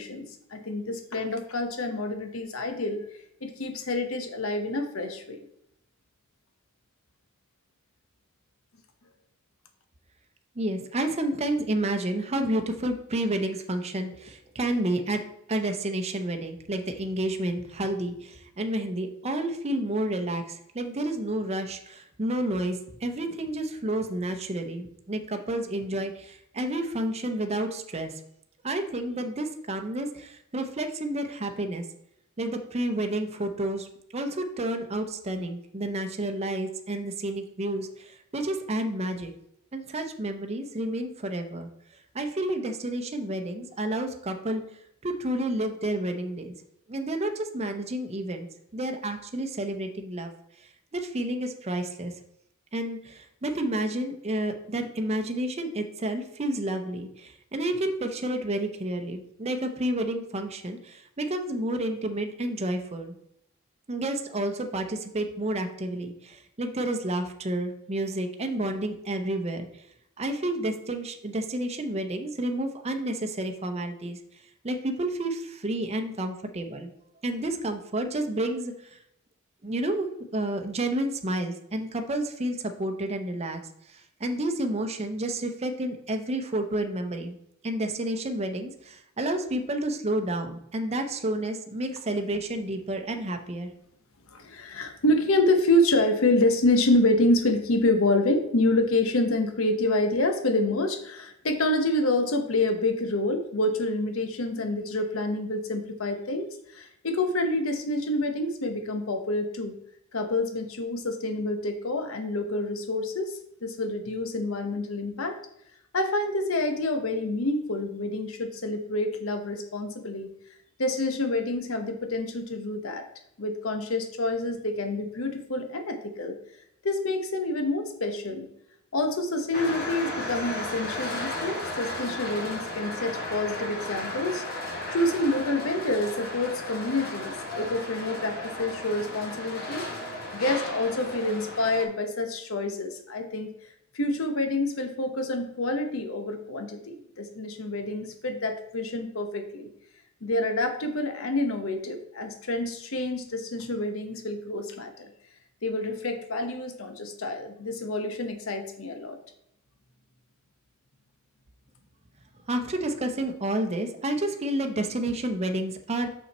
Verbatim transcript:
I think this blend of culture and modernity is ideal. It keeps heritage alive in a fresh way. Yes, I sometimes imagine how beautiful pre-weddings function can be at a destination wedding, like the engagement, haldi, and mehendi all feel more relaxed, like there is no rush, no noise, everything just flows naturally, like couples enjoy every function without stress. I think that this calmness reflects in their happiness, like the pre-wedding photos also turn out stunning, the natural lights and the scenic views, they just add magic and such memories remain forever. I feel like destination weddings allows couple to truly live their wedding days. And they're not just managing events, they're actually celebrating love. That feeling is priceless. And that imagine uh, that imagination itself feels lovely. And I can picture it very clearly. Like a pre-wedding function becomes more intimate and joyful. Guests also participate more actively, like there is laughter, music, and bonding everywhere. I feel destination, destination weddings remove unnecessary formalities, like people feel free and comfortable, and this comfort just brings, you know, uh, genuine smiles, and couples feel supported and relaxed. And these emotions just reflect in every photo and memory. And destination weddings allows people to slow down, and that slowness makes celebration deeper and happier. Looking at the future, I feel destination weddings will keep evolving, new locations and creative ideas will emerge. Technology will also play a big role. Virtual invitations and digital planning will simplify things. Eco friendly destination weddings may become popular too. Couples may choose sustainable decor and local resources. This will reduce environmental impact. I find this idea very meaningful. Weddings should celebrate love responsibly. Destination weddings have the potential to do that. With conscious choices, they can be beautiful and ethical. This makes them even more special. Also, sustainability is becoming essential these days. Destination weddings can set positive examples. Choosing local vendors supports communities. Eco-friendly practices show responsibility. Guests also feel inspired by such choices. I think future weddings will focus on quality over quantity. Destination weddings fit that vision perfectly. They are adaptable and innovative. As trends change, destination weddings will grow smarter. They will reflect values, not just style. This evolution excites me a lot. After discussing all this, I just feel like destination weddings are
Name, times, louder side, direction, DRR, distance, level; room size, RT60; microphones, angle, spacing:
voice 1, 0.0-3.0 3.4-5.4 94.3-109.8 110.1-115.4 115.9-120.3 120.8-123.0 123.4-126.4 126.8-128.5 128.9-134.6 134.9-139.9 140.3-143.5 143.9-149.7 150.2-155.1 155.6-159.2, left 2 dB, 80° left, 6 dB, 1.0 m, -27 dB
voice 2, 10.6-15.2 15.5-28.1 28.6-31.8 32.4-33.9 34.1-39.3 39.7-41.7 42.1-44.6 45.0-46.5 46.9-48.5 48.7-50.3 50.6-52.1 52.7-63.1 63.9-69.9 70.2-74.2 74.6-76.9 77.2-79.0 79.6-83.6 83.9-87.4 87.6-93.7 162.5-166.1, right 1 dB, 30° right, 5 dB, 0.7 m, -30 dB
sound 1, 129.5-141.8, left 1 dB, 50° left, 1.7 m, -35 dB
6.3 x 5.8 x 4.2 m, 0.76 s
head